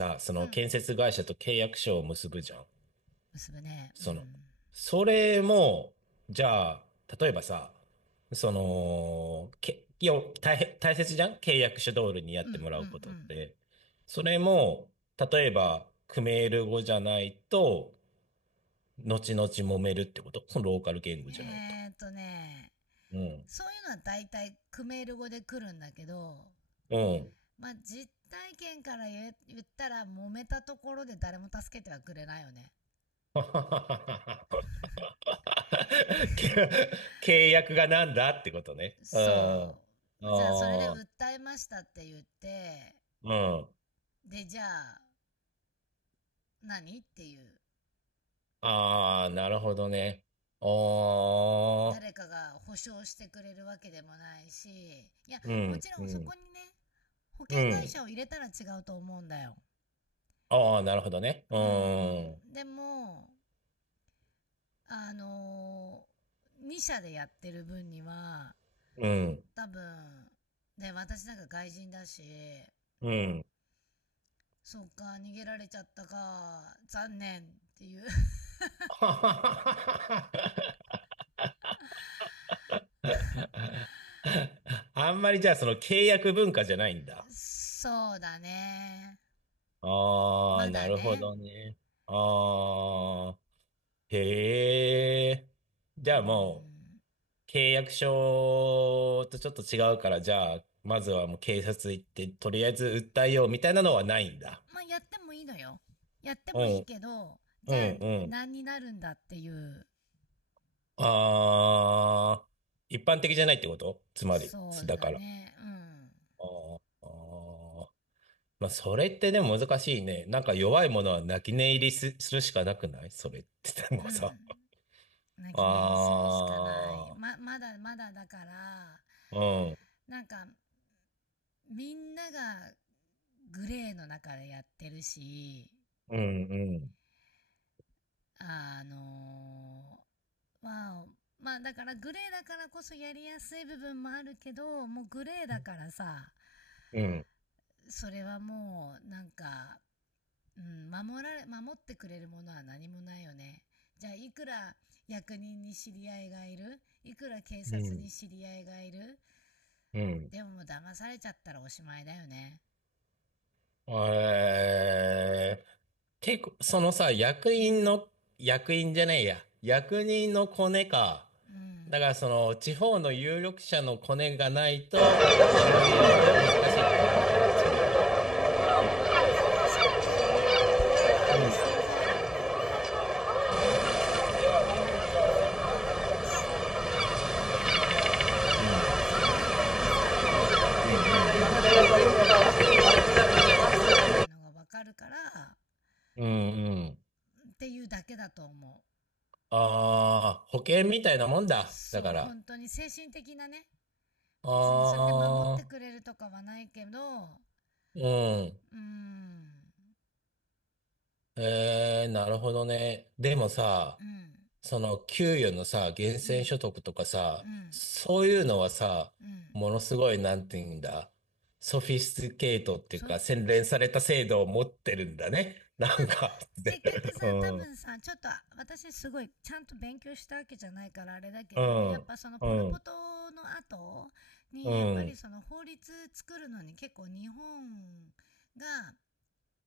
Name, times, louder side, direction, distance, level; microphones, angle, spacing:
voice 1, 0.0-2.6 4.0-4.2 4.8-5.9 6.3-6.8 7.1-7.7 8.3-12.8 13.3-13.5 14.1-14.9 15.2-17.9 19.0-20.2 20.5-21.5 23.1-23.4 26.9-27.3 33.3-34.7 35.0-39.7 40.2-40.9 43.2-43.7 48.6-50.2 50.6-52.0 55.4-56.3 57.5-57.9 60.5-62.4 69.0-69.4 73.0-73.4 79.0-81.0 81.4-81.8 82.2-83.9 84.2-87.2 89.8-91.7 92.1-93.3 94.1-95.4 96.0-96.6 97.5-104.6 106.5-106.8 107.7-108.3 111.0-112.4 112.9-114.5 114.8-115.2 116.4-117.9 118.6-124.3 125.5-127.1 129.3-129.8 136.1-136.9 146.9-147.2 157.7-158.1 159.9-160.3 163.9-165.6 166.2-168.0 168.4-171.3 171.9-175.3 175.6-177.9 178.8-178.9 181.3-181.6 188.6-188.9 190.8-191.6 196.2-197.0 199.5-202.3 204.4-205.6 207.9-208.5 211.4-214.0 214.6-217.4 217.7-219.1 219.5-221.1 221.6-227.6 231.6-232.0 232.4-232.8 234.6-235.1, right 2 dB, 40° right, 4.0 m, -29 dB
voice 2, 3.3-4.5 12.4-13.3 21.2-22.7 23.1-23.2 23.5-26.5 27.6-32.7 34.5-35.1 36.2-36.6 36.9-37.4 39.0-39.8 40.2-43.0 44.2-45.1 46.6-47.6 51.9-56.7 57.4-59.6 61.5-63.4 64.9-66.1 66.5-68.5 69.6-70.3 70.8-72.7 74.6-79.0 81.6-82.8 83.1-84.4 87.2-89.2 90.5-91.3 96.1-97.0 104.7-105.8 106.2-107.4 107.6-109.9 114.3-116.1 124.0-124.6 125.4-129.6 130.1-130.6 131.6-132.8 133.4-135.8 138.4-140.0 140.6-147.0 147.8-149.8 150.6-153.6 154.0-154.7 155.1-159.4 160.3-162.6 167.6-168.0 171.5-172.0 178.2-186.5 187.3-188.2 189.1-190.3 191.4-195.5 197.4-198.8 201.6-203.6 204.5-207.4 208.7-209.9 214.0-214.5 216.2-216.5 217.4-217.8 219.2-219.6 222.9-223.6 225.9-226.4 226.7-238.1 238.6-239.0, left 3 dB, 60° left, 6.2 m, -43 dB
sound 1, 175.0-194.3, equal, 5° right, 2.4 m, -25 dB
head